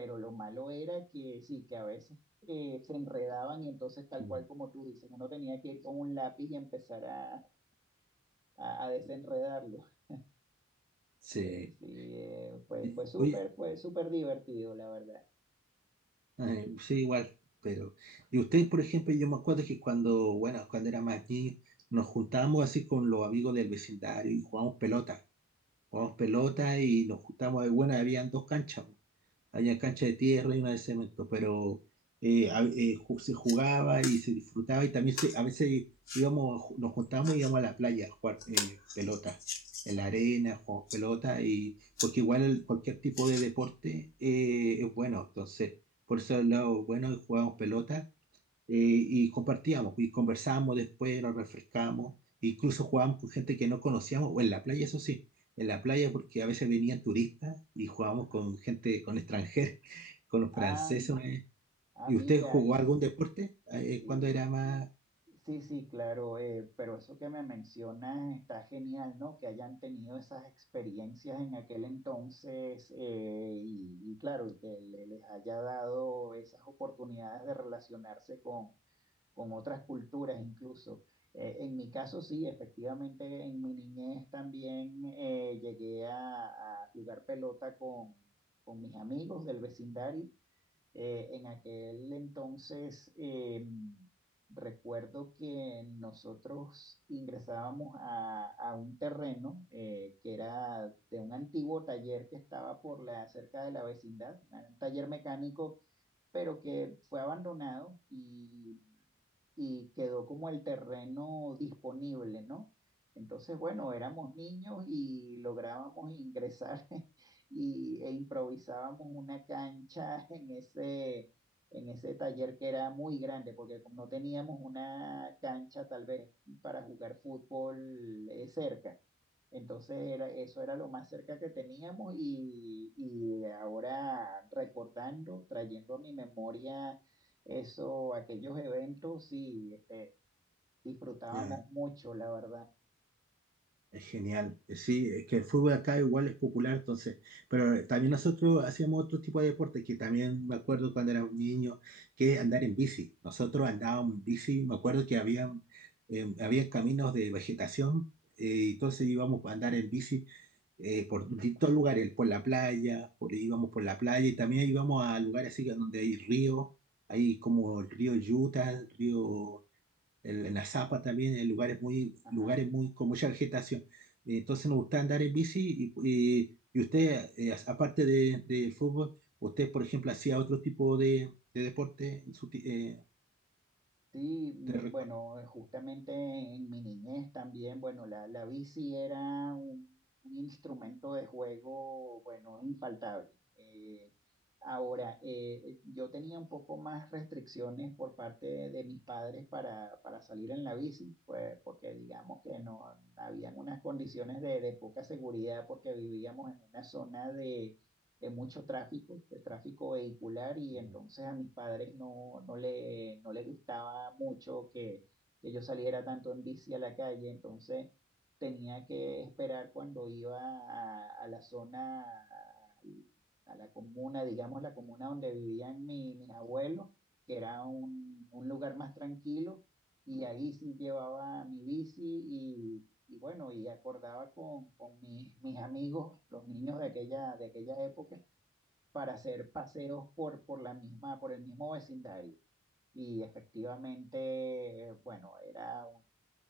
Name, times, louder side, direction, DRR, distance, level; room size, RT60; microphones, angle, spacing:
voice 1, 0.0-2.1 2.4-7.4 8.6-10.2 11.4-15.2 46.5-46.6 60.5-61.2 62.0-62.6 64.0-64.4 65.3-78.7 79.4-81.0 81.3-88.2 88.7-90.3 90.9-94.1 94.6-105.8 106.3-108.9 109.6-112.6 113.2-121.2 121.7-129.0 129.5-137.0 137.5-140.1 140.8-142.7 172.2-172.6 184.1-189.9 190.2-193.3 193.6-194.1 194.6-207.7 208.2-215.0 215.4-217.9 218.4-223.0 223.5-226.9 227.3-229.6 230.1-232.8 233.1-238.2 238.9-242.4 242.9-246.0, right 1 dB, 20° right, 2 dB, 1.8 m, -42 dB
voice 2, 11.2-11.7 12.8-12.9 13.2-13.3 16.4-17.3 17.6-21.5 21.9-25.2 25.9-28.9 29.5-31.8 32.2-35.8 36.1-39.4 39.9-41.7 42.0-45.7 46.1-48.0 48.7-52.1 52.4-55.2 55.6-61.4 62.1-64.9 141.3-141.6 143.9-158.0 158.4-160.5 160.8-166.7 167.1-169.6 170.2-176.5 176.7-179.1 179.4-183.0 184.7-184.9, right 3 dB, 45° right, 6 dB, 0.6 m, -31 dB
sound 1, 32.7-32.9 33.2-33.6 34.0-34.2 35.1-35.4 36.1-36.3 37.0-37.5 38.0-38.1 38.4-40.1 40.7-41.0 41.6-41.7 42.0-42.1 42.5-42.6 43.1-43.8 44.5-44.6, left 5 dB, 45° left, 2.4 m, -39 dB
9.1 x 4.7 x 6.2 m, 0.27 s
head